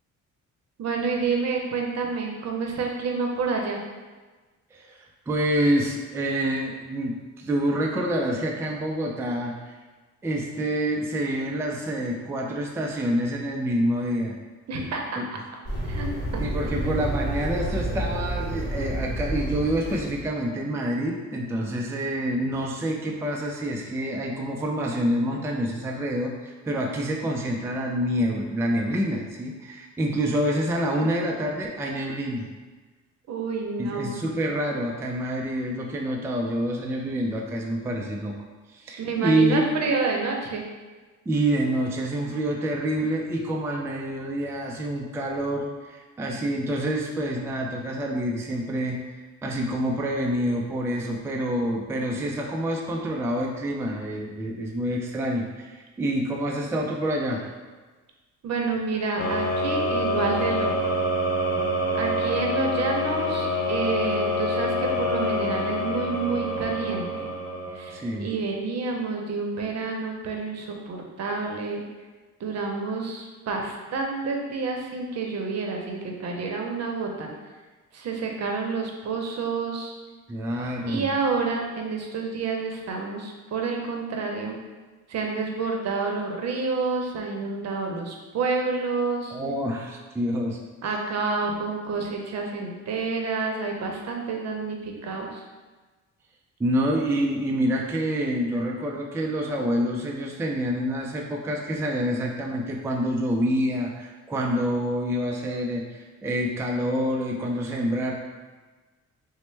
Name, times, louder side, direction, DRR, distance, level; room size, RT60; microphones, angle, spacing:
voice 1, 0.8-3.8 14.7-15.2 15.9-16.4 16.7-17.0 33.3-34.2 39.0-40.6 58.4-61.0 61.9-67.3 67.7-71.8 72.4-77.3 77.9-79.9 80.9-84.6 85.1-89.4 90.8-95.4, right 4 dB, 60° right, 1 dB, 0.7 m, -29 dB
voice 2, 4.7-9.6 10.2-14.4 15.2-15.3 16.4-32.5 33.8-38.4 38.7-39.6 41.3-49.0 49.4-57.4 67.9-68.3 80.3-81.1 89.3-90.6 96.6-108.1, equal, 10° right, 0 dB, 0.3 m, -27 dB
sound 1, 15.6-20.3, right 1 dB, 35° left, 1.3 m, -29 dB
sound 2, 59.2-68.1, left 1 dB, 55° left, 0.7 m, -26 dB
4.1 x 2.1 x 3.2 m, 1.3 s
cardioid pair, 90°, 30 cm